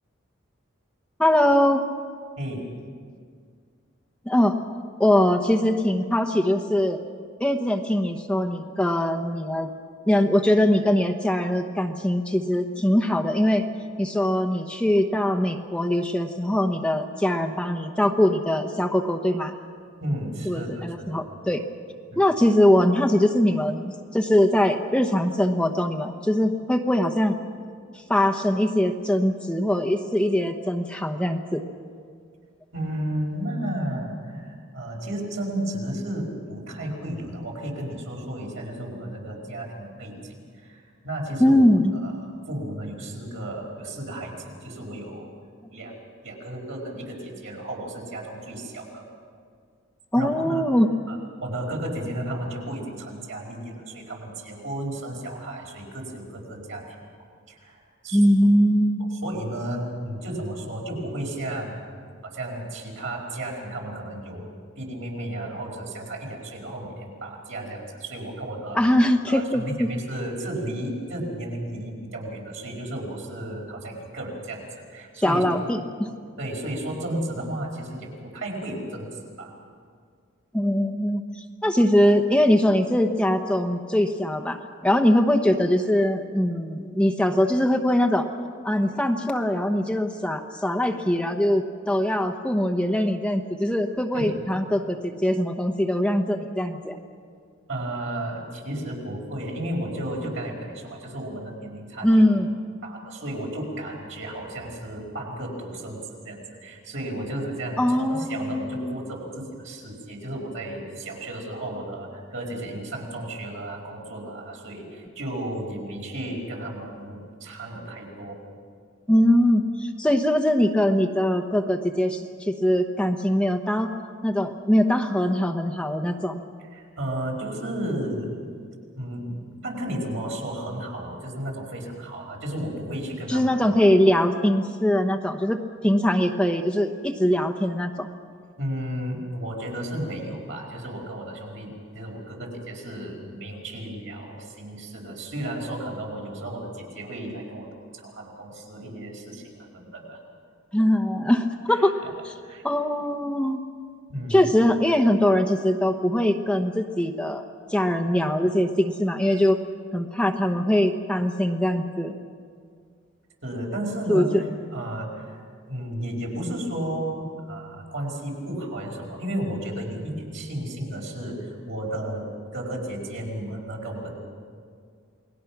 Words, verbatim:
Hello，哎，哦，我其实挺好奇，就是因为之前听你说你跟你的，你的我觉得你跟你的家人的感情其实挺好的，因为你说你去到美国留学的时候，你的家人帮你照顾你的小狗狗，对吗？嗯，是的，是不是那个时候？对。那其实我很好奇，就是你们就是在日常生活中，你们就是会不会好像发生一些争执，或者是一些争吵这样子？嗯，那呃，其实争执是不太会有的。我可以跟你说说一下，就是我的这个家庭的背景。那其实我嗯的父母呢有四个有四个孩子，就是我有两两个哥哥跟一个姐姐，然后我是家中最小的。然后呢，哦，呃，我的哥哥姐姐呢，他们全部已经成家立业了，所以他们结婚生小孩，所以各自有各自的家庭。嗯所以呢，嗯，就怎么说，就不会像好像其他家庭，他们可能有弟弟妹妹呀、然后只相差一两岁，然后每天打架这样子。所以我跟我的啊，对呃兄弟姐妹对对，是是离，就是年龄离比较远的，所以就是我是好像一个人这样子。所以说，小老弟，对，所以说争执的话，其实也不太会有争执吧。嗯，那其实因为你说你是家中最小吧，然后你会不会觉得就是，嗯，你小时候就是会不会那种啊，你犯错了，然后你就耍耍赖皮，然后就都要父母原谅你这样子，就是会不会好像哥哥姐姐什么东西都让着你这样子呀？呃，其实不会，因为我就就刚才有跟你说嘛，就是我们的年龄差距挺嗯，大的，所以我就感觉好像是半个独生子这样子，所以我就是这样从小呢，哦，我就过着我自己的世界，就是我在小学的时候，我的哥哥姐姐已经上中学了啊，工作了啊，所以就也没去跟他们掺的太多。嗯，所以是不是你跟你的哥哥姐姐是其实感情没有到那种没有到很好很好的那种？呃，就是，嗯，看看你怎么说很好咯，就是那种非常好啊，就是我不会去跟他们。就是那种可以聊心事的那种，就是平常也可以就是一直聊天的那种。嗯，我觉得是没有吧。就是我跟我的兄弟，就是我哥哥姐姐是没有去聊心事的。虽然说可能我有时候我的姐姐会来跟我吐槽她的公司一些事情啊等等的。哦，确实，嗯，因为很多人其实都不会跟自己的家人聊这些心事嘛，因为就很怕他们会担心这样子，是，但是呢，是不是？呃，嗯，也也不是说呃关系不好还是什么，因为我觉得有一点庆幸的是，我的哥哥姐姐们呢跟我的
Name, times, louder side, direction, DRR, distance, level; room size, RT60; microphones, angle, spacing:
voice 1, 1.2-1.8 4.2-4.6 5.0-7.0 7.4-9.7 10.1-13.7 14.0-19.5 20.5-21.6 22.2-27.4 28.1-31.6 41.4-41.9 50.1-50.9 58.1-59.1 68.7-69.9 75.2-76.1 80.5-88.3 88.6-97.0 102.0-102.5 107.8-109.0 119.1-123.9 124.2-126.4 133.3-138.1 150.7-151.9 152.2-152.3 152.6-153.6 154.3-159.6 159.9-162.2 164.1-164.4, left 1 dB, 5° left, 4 dB, 1.0 m, -22 dB
voice 2, 20.0-21.2 22.1-22.2 32.7-41.6 42.0-42.2 42.5-45.3 45.7-49.0 50.1-50.6 51.1-57.0 57.5-57.8 58.0-58.2 59.2-61.8 62.2-64.5 64.8-68.8 69.3-75.4 76.4-79.5 94.1-94.4 97.7-102.3 102.8-118.4 126.7-128.4 129.0-133.5 138.6-147.7 148.0-150.2 151.7-152.1 152.4-152.6 154.1-154.4 163.4-164.3 164.7-165.4 165.7-172.3 172.5-174.2, right 1 dB, 75° right, -1 dB, 5.1 m, -33 dB
28.5 x 20.5 x 6.0 m, 2.1 s
head